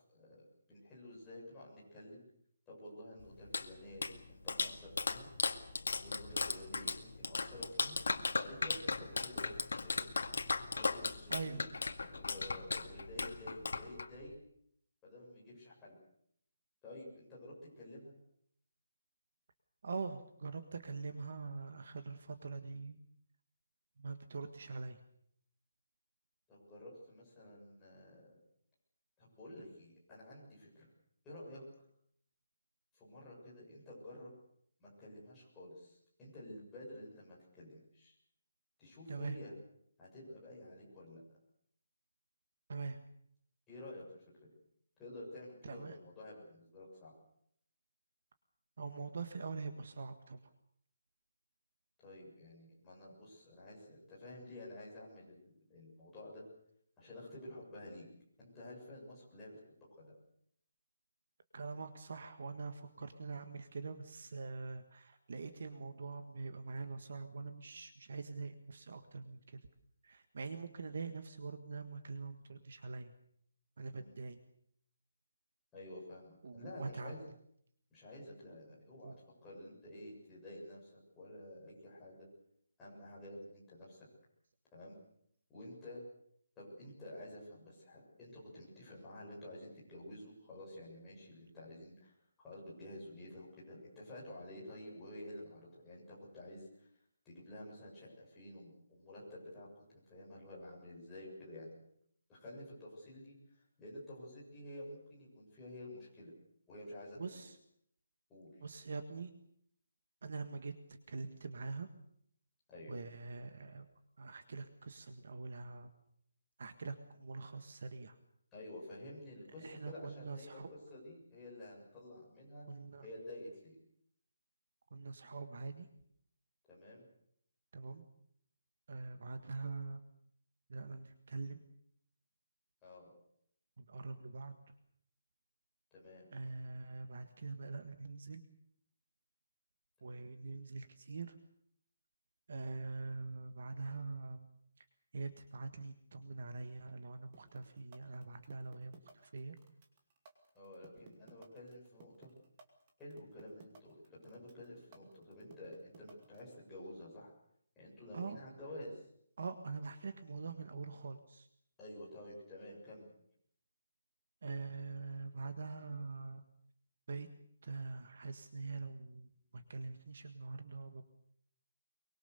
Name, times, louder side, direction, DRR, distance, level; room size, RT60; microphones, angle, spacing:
voice 1, 0.1-2.2 2.7-5.3 6.0-8.0 8.3-10.2 10.7-11.7 12.0-14.3 15.0-15.9 16.8-18.1 26.5-28.3 29.2-30.9 31.2-31.6 32.9-34.3 34.8-38.1 38.8-39.6 40.0-41.2 43.7-44.5 45.0-47.1 52.0-56.4 57.0-58.1 58.4-59.6 59.9-60.1 73.9-74.2 75.7-77.2 77.9-79.1 79.4-82.3 82.8-84.1 84.7-85.0 85.5-86.0 86.6-96.9 97.3-99.8 100.1-101.8 102.3-103.3 103.8-106.3 106.7-107.4 108.3-108.5 112.7-112.9 118.5-122.7 123.0-123.8 126.7-127.1 132.8-133.1 135.9-136.3 140.1-140.2 150.5-152.3 153.0-157.3 157.8-159.0 161.8-163.1, left 1 dB, 10° left, -8 dB, 7.2 m, -51 dB
Clapping, 3.2-14.3, left 4 dB, 90° left, 2.1 m, -37 dB
voice 2, 11.3-11.6 19.8-23.0 24.0-25.0 39.1-39.4 42.7-43.0 45.6-46.0 48.8-50.4 61.5-69.7 70.0-73.1 73.8-74.4 76.4-77.1 79.0-79.2 107.2-107.6 108.6-109.3 110.2-110.8 111.1-111.9 112.9-113.9 114.2-115.9 116.6-118.2 119.6-120.7 122.7-123.1 124.9-125.9 127.7-128.1 128.9-130.0 130.7-131.6 133.8-134.5 136.3-138.4 140.0-141.3 142.5-144.5 144.8-144.9 145.1-149.6 158.1-158.4 159.4-161.5 164.4-166.4 167.1-167.3 167.6-171.0, right 4 dB, 45° right, 9 dB, 1.6 m, -44 dB
sound 1, 147.3-156.5, right 5 dB, 20° right, 2.4 m, -58 dB
24.0 x 23.0 x 6.9 m, 0.68 s
hypercardioid pair, 180°, 0 cm